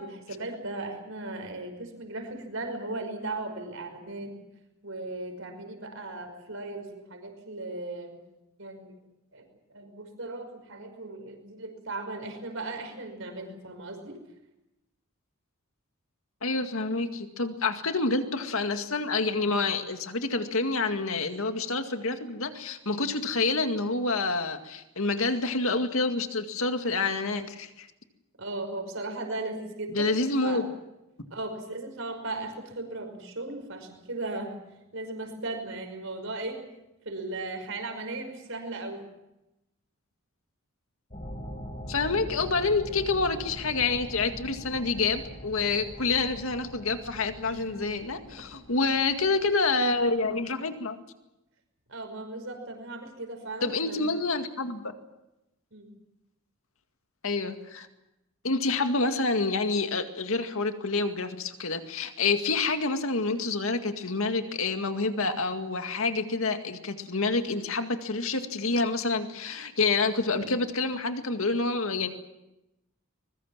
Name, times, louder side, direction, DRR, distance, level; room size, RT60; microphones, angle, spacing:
voice 1, 0.0-4.3 4.8-8.2 8.6-8.9 9.3-14.2 28.4-30.1 30.4-30.6 31.3-34.6 34.9-36.6 37.1-39.0 47.5-47.8 48.3-48.5 51.9-54.1 55.7-55.9, right 2 dB, 65° right, 6 dB, 5.5 m, -37 dB
voice 2, 16.4-27.9 29.9-30.6 41.9-51.0 53.6-54.8 57.2-57.9 58.4-72.1, left 3 dB, 70° left, 7 dB, 2.1 m, -28 dB
sound 1, 41.1-50.2, equal, 35° left, 4.9 m, -43 dB
24.0 x 22.0 x 7.5 m, 0.93 s
head